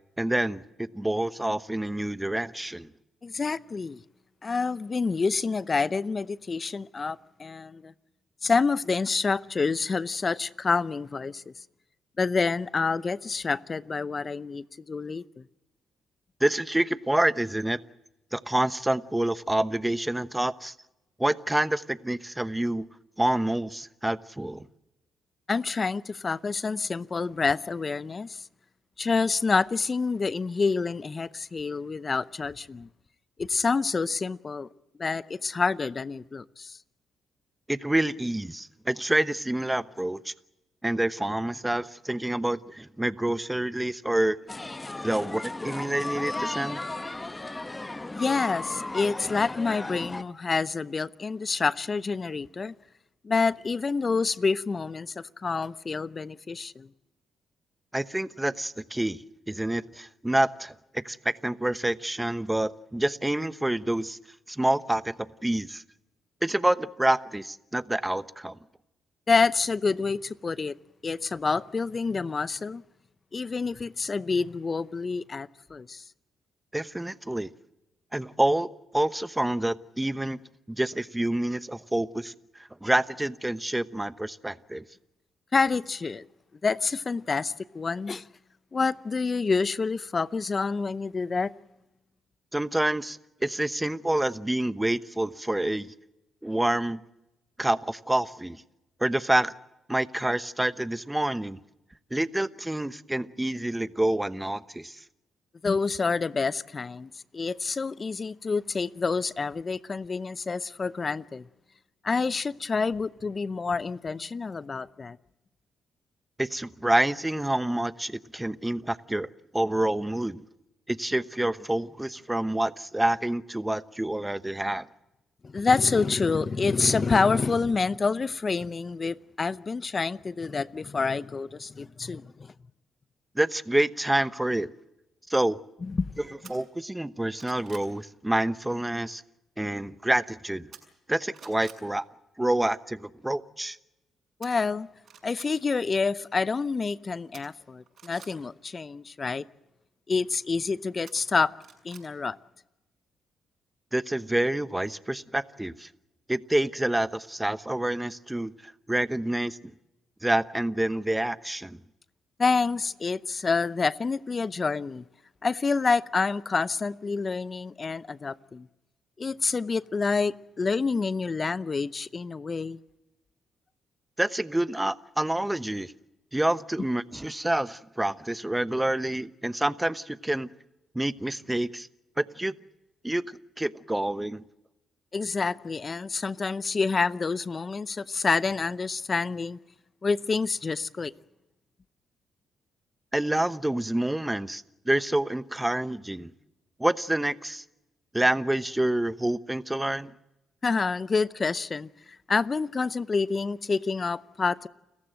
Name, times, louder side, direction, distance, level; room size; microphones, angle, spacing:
voice 1, 0.2-2.9 16.4-17.8 18.3-20.7 21.2-22.9 23.2-24.6 37.7-40.3 40.8-44.4 45.0-46.8 57.9-64.2 64.5-65.8 66.4-68.6 76.7-77.5 78.1-80.4 80.7-82.3 82.8-84.8 92.5-95.9 96.4-97.0 97.6-98.6 99.0-99.5 99.9-101.6 102.1-105.0 116.4-119.3 119.5-120.5 120.9-124.9 133.3-134.7 135.3-135.6 136.5-139.2 139.6-140.7 141.1-142.0 142.4-143.8 153.9-155.9 156.3-159.7 160.2-161.8 174.2-175.9 176.3-180.5 180.9-181.9 182.2-182.5 183.0-184.4 193.1-196.3 196.8-197.6 198.1-200.1, right 1 dB, 10° right, 1.0 m, -27 dB
voice 2, 3.2-4.0 4.4-7.9 8.4-11.5 12.2-15.4 25.5-28.5 29.0-32.9 33.4-34.7 35.0-36.8 48.1-52.7 53.2-56.9 69.3-70.7 71.0-72.8 73.3-76.0 85.5-86.3 86.6-88.2 88.7-91.5 105.6-111.5 112.0-115.2 125.4-132.5 135.8-136.1 144.4-144.9 145.2-149.4 150.1-151.5 151.8-152.4 162.4-165.0 165.4-168.7 169.2-172.8 185.1-189.6 190.0-191.1 200.6-201.9 202.3-204.7, left 4 dB, 40° left, 0.7 m, -28 dB
sound 1, 44.5-50.2, left 2 dB, 20° left, 1.2 m, -35 dB
sound 2, 136.4-136.5 137.0-137.9 140.7-141.1 141.3-141.8 144.4-144.5 145.0-145.5 147.3-148.3 151.1-152.1 152.4-152.5, right 7 dB, 60° right, 6.8 m, -49 dB
29.5 x 15.0 x 7.7 m
supercardioid pair, 55°, 0 cm